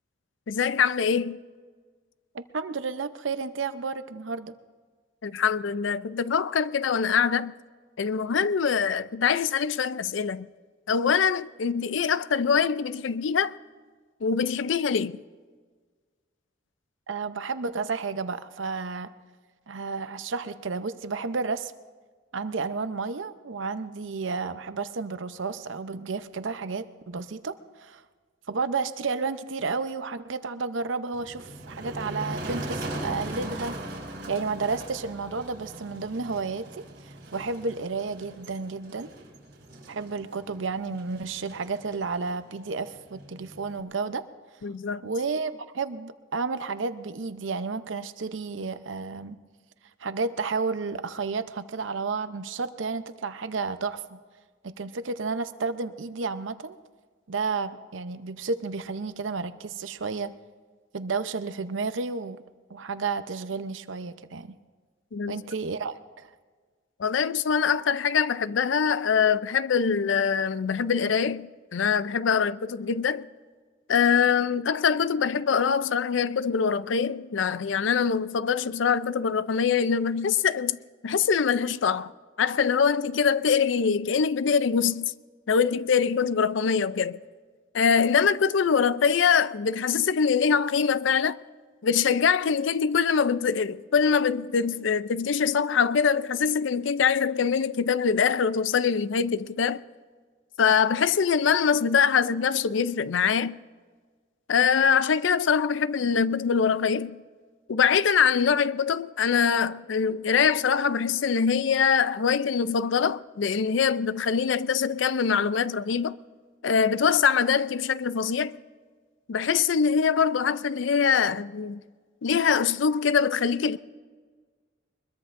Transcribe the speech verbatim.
ازيك عاملة ايه؟ الحمد لله بخير. انتي اخبارك النهارده؟ الحمد لله. كنت بفكر كده وانا قاعدة. المهم آه، كنت عايزة اسألك شوية اسئلة. اولا، انت ايه اكتر هواية انت بتحبيها وبتحبيها ليه؟ أه بحب كذا حاجه بقى ف هشرح لك كده. بصي، بحب الرسم. عندي الوان ميه، وعندي آه، بحب ارسم بالرصاص او بالجاف كده، حاجات بسيطه. فبقعد بقى اشتري الوان كتير قوي وحاجات، اقعد اجربها واشوف حاجات على بنترست اقلدها. يعني ما درستش الموضوع ده، بس من ضمن هواياتي. بحب القرايه جدا جدا. بحب الكتب، يعني مش الحاجات اللي على بي دي اف والتليفون والجو ده. بالظبط. وبحب اعمل حاجات بايدي، يعني ممكن اشتري آم، حاجات احاول اخيطها كده على بعض، مش شرط يعني تطلع حاجة تحفة. لكن فكرة ان انا استخدم ايدي عامة، ده يعني بيبسطني، بيخليني كده مركزش شوية في الدوشة اللي في دماغي و- وحاجة تشغلني شوية كده يعني. وانتي بالظبط. ايه رأيك؟ والله بص، هو انا اكتر حاجة بحبها أه بحب ال آه، بحب القراية. انا بحب اقرا الكتب جدا. أم، أكتر كتب بحب أقراها بصراحة هي الكتب الورقية. لا يعني أنا ما بفضلش بصراحة الكتب الرقمية، لأن بحس بحس إن ملهاش طعم. عارفة اللي هو أنت كده بتقري كأنك بتقري بوست لو أنت بتقري كتب رقمية وكده. آه إنما الكتب الورقية بتحسسك إن ليها قيمة فعلا. بتشجعك إنك أنت كل ما بت... كل ما بتفتشي صفحة وكده بتحسسك إنك أنت عايزة تكملي الكتاب للآخر وتوصلي لنهاية الكتاب. فبحس إن الملمس بتاعها ذات نفسه بيفرق معايا. آه عشان كده بصراحة بحب الكتب الورقية. وبعيدا عن نوع الكتب، أنا القراية بصراحة بحس إن هي هوايتي المفضلة، لأن هي بتخليني أكتسب كم معلومات رهيبة. آه بتوسع مداركي بشكل فظيع. بحس إن هي برضو عارفة إن هي ليها أسلوب كده بتخليكي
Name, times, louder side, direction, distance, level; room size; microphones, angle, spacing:
voice 1, 0.5-1.4 5.2-7.5 8.0-10.5 10.9-13.5 14.2-15.2 44.6-45.0 65.1-65.4 67.0-73.3 73.9-82.1 82.4-85.1 85.5-87.2 87.7-91.4 91.8-99.8 100.6-103.6 104.5-107.2 107.7-116.2 116.6-118.6 119.3-121.8 122.2-123.8, left 6 dB, 70° left, 0.5 m, -24 dB
voice 2, 2.3-4.5 17.1-19.1 19.7-21.7 22.3-28.0 28.5-33.8 34.3-39.1 39.9-44.2 45.0-49.4 50.0-54.2 54.6-56.8 57.3-60.3 60.9-62.4 62.7-64.6 65.3-66.3, right 4 dB, 75° right, 0.7 m, -32 dB
Motor vehicle (road), 31.1-43.8, right 1 dB, 55° right, 3.5 m, -40 dB
23.0 x 21.5 x 2.6 m
head